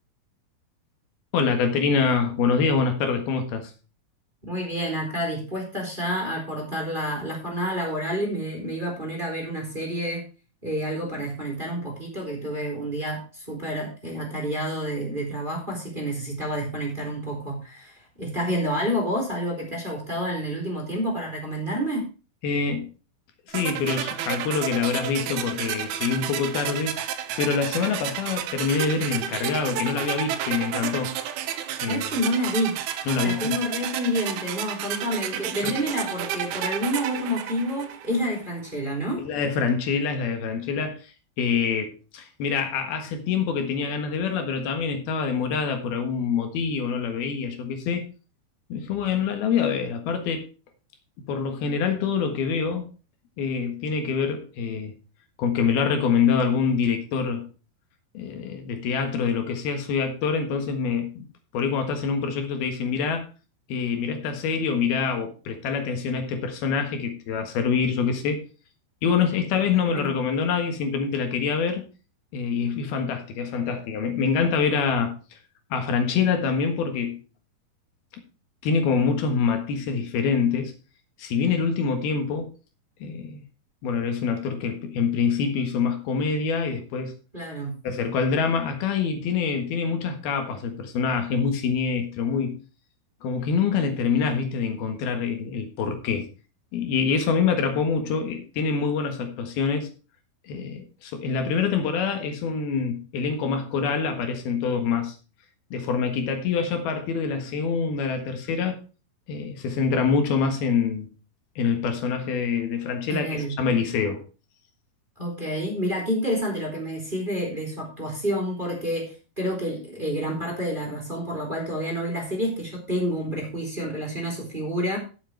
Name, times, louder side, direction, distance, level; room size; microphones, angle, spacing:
voice 1, 1.3-3.7 22.4-22.9 23.5-27.0 27.4-31.1 31.8-32.1 33.1-33.6 35.6-35.7 39.2-48.0 48.7-50.5 51.3-52.9 53.4-54.9 55.4-57.5 58.2-61.3 61.5-63.3 63.7-68.4 69.0-71.8 72.3-75.2 75.7-77.2 78.6-80.7 81.2-82.5 83.0-83.4 83.8-87.1 87.8-92.6 93.2-96.3 96.7-99.9 100.5-105.2 105.7-108.8 109.3-111.1 111.6-114.2, left 5 dB, 75° left, 3.5 m, -25 dB
voice 2, 4.4-10.2 10.6-22.0 31.9-32.8 33.2-39.2 69.6-70.1 87.3-87.7 113.1-113.5 115.2-125.0, equal, 15° right, 3.1 m, -29 dB
sound 1, 23.5-38.5, right 10 dB, 90° right, 2.9 m, -31 dB
11.5 x 7.9 x 4.6 m
omnidirectional pair, 4.4 m